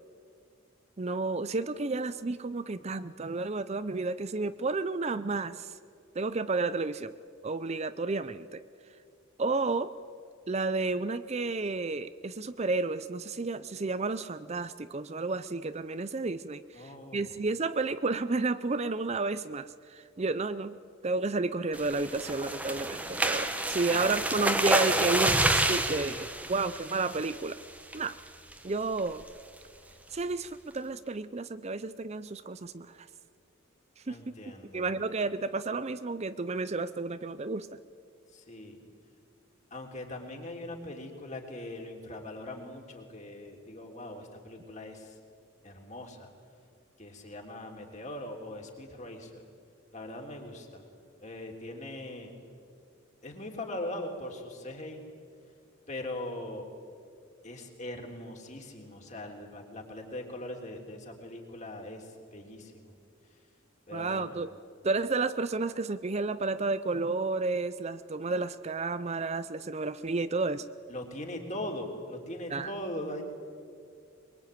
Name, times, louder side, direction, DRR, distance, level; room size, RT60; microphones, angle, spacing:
voice 1, 1.0-5.8 6.2-7.2 7.4-8.6 9.4-9.9 10.5-20.8 21.0-27.6 27.9-28.2 28.6-29.3 30.1-33.1 34.1-34.2 34.7-37.8 63.9-64.5 64.8-70.7 72.5-72.7, right 3 dB, 30° right, 13 dB, 0.5 m, -31 dB
voice 2, 16.7-17.3 23.9-24.4 34.1-34.9 38.3-38.8 39.7-45.1 45.6-46.3 47.0-49.3 49.9-50.8 51.2-52.3 53.2-55.0 55.9-56.7 57.4-62.0 62.3-62.9 63.9-64.4 70.9-73.2, left 1 dB, 35° left, 2 dB, 3.5 m, -41 dB
sound 1, 21.7-27.5 27.9-28.2 28.5-28.6 29.0-29.3, right 1 dB, 5° right, 1.4 m, -29 dB
23.0 x 22.5 x 9.1 m, 2.3 s
head